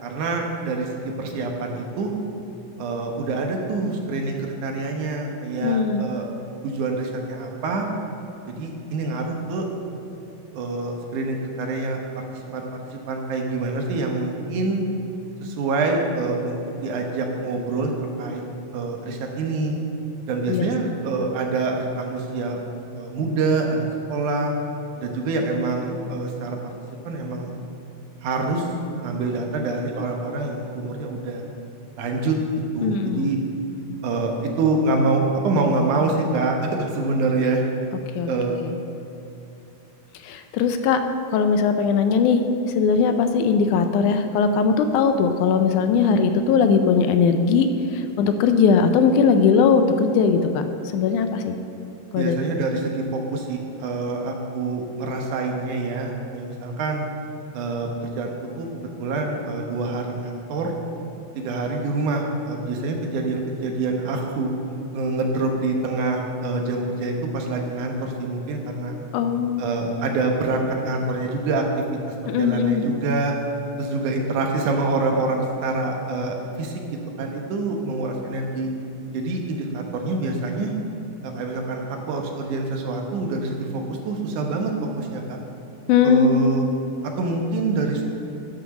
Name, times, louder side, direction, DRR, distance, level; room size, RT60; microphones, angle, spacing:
voice 1, 0.0-2.1 2.8-6.3 6.6-7.9 8.5-9.7 10.5-14.8 15.4-17.9 18.2-18.4 18.7-19.8 20.3-22.6 22.9-24.5 25.0-26.6 27.1-27.5 28.2-28.7 29.0-31.4 32.0-32.4 32.7-33.4 34.0-37.6 38.3-38.6 52.2-57.1 57.5-60.7 61.4-64.5 64.9-69.0 69.6-71.8 72.2-73.3 73.8-76.8 77.2-78.7 79.1-80.7 81.2-85.4 86.0-86.7 87.0-88.0, right 3 dB, 75° right, 2 dB, 2.5 m, -26 dB
voice 2, 5.6-6.0 20.5-20.7 32.8-33.3 38.2-38.3 38.6-38.7 40.2-41.0 41.3-50.7 50.9-51.6 52.1-52.4 69.1-69.6 72.3-72.9 85.9-86.3, left 5 dB, 80° left, 7 dB, 2.1 m, -19 dB
11.5 x 6.1 x 6.4 m, 2.8 s
omnidirectional pair, 3.6 m